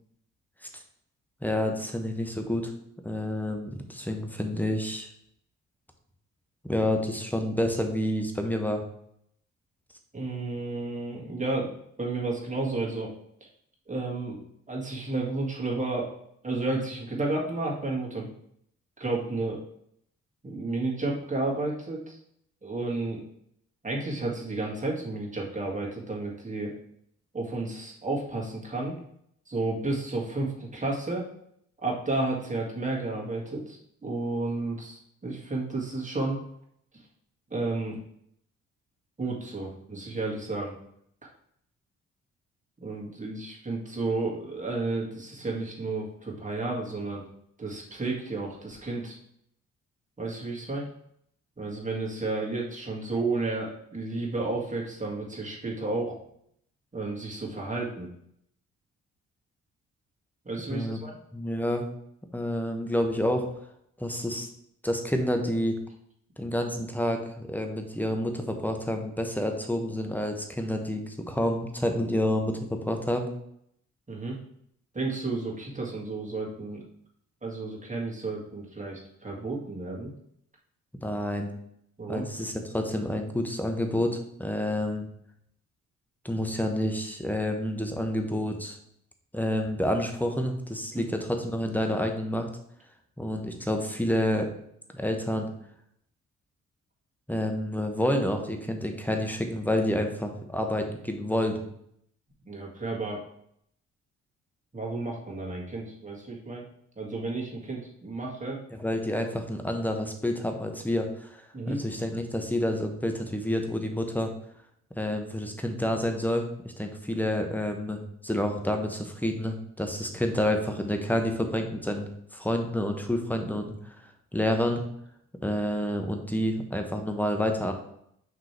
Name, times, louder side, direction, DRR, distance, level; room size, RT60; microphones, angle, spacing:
voice 1, 1.4-2.7 3.0-5.1 6.6-8.8 60.7-61.0 61.3-61.8 62.3-63.5 64.0-64.5 64.8-65.8 66.4-73.3 81.0-81.5 82.1-85.1 86.2-88.8 89.3-92.5 93.2-94.5 94.9-95.5 97.3-101.6 108.7-114.3 115.0-124.0 124.3-124.8 125.4-127.7, left 1 dB, 5° left, 4 dB, 1.1 m, -29 dB
voice 2, 10.1-13.1 13.9-14.4 14.7-16.1 16.4-18.3 19.0-19.6 20.4-22.2 22.6-23.2 23.8-26.7 27.3-29.0 29.5-31.3 31.8-36.4 37.5-38.0 39.2-40.7 42.8-47.2 47.6-49.2 50.2-50.9 51.6-56.2 56.9-58.1 60.5-61.2 74.1-74.4 74.9-76.8 77.4-80.1 82.0-82.3 90.9-91.0 102.5-103.2 104.7-106.6 107.0-108.6 111.5-111.8, right 2 dB, 20° right, -3 dB, 2.2 m, -32 dB
5.8 x 4.8 x 3.4 m, 0.71 s
figure-of-eight pair, 40°, 39 cm